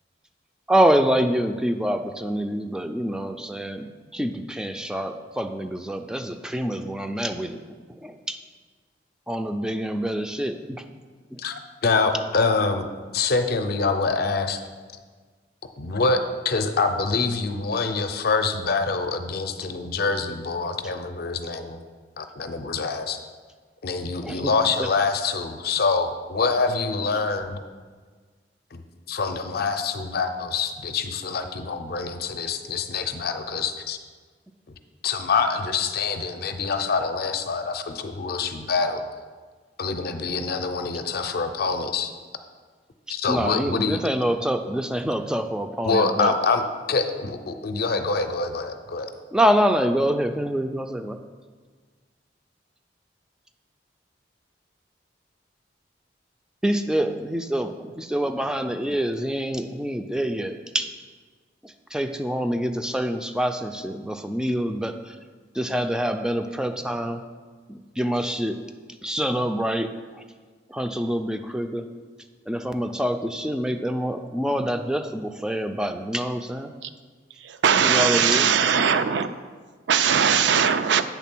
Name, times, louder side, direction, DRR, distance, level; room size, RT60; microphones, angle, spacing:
voice 1, 0.7-7.6 8.0-8.4 9.3-10.6 24.2-24.4 43.3-46.3 49.3-51.2 56.6-57.7 58.0-60.9 61.9-64.9 65.6-67.2 68.0-68.6 69.0-69.9 70.7-71.8 72.5-76.7 77.7-78.5, equal, 5° right, 6 dB, 0.3 m, -25 dB
voice 2, 11.4-12.8 13.1-14.6 15.8-21.8 22.2-23.2 23.8-27.6 28.7-28.8 29.1-34.0 35.0-39.0 39.8-42.1 43.1-44.0 45.8-46.6 46.9-49.1, left 4 dB, 60° left, 8 dB, 0.5 m, -25 dB
voice 3, 77.4-79.3 79.9-81.0, right 7 dB, 85° right, 10 dB, 0.4 m, -20 dB
8.2 x 3.6 x 6.0 m, 1.5 s
head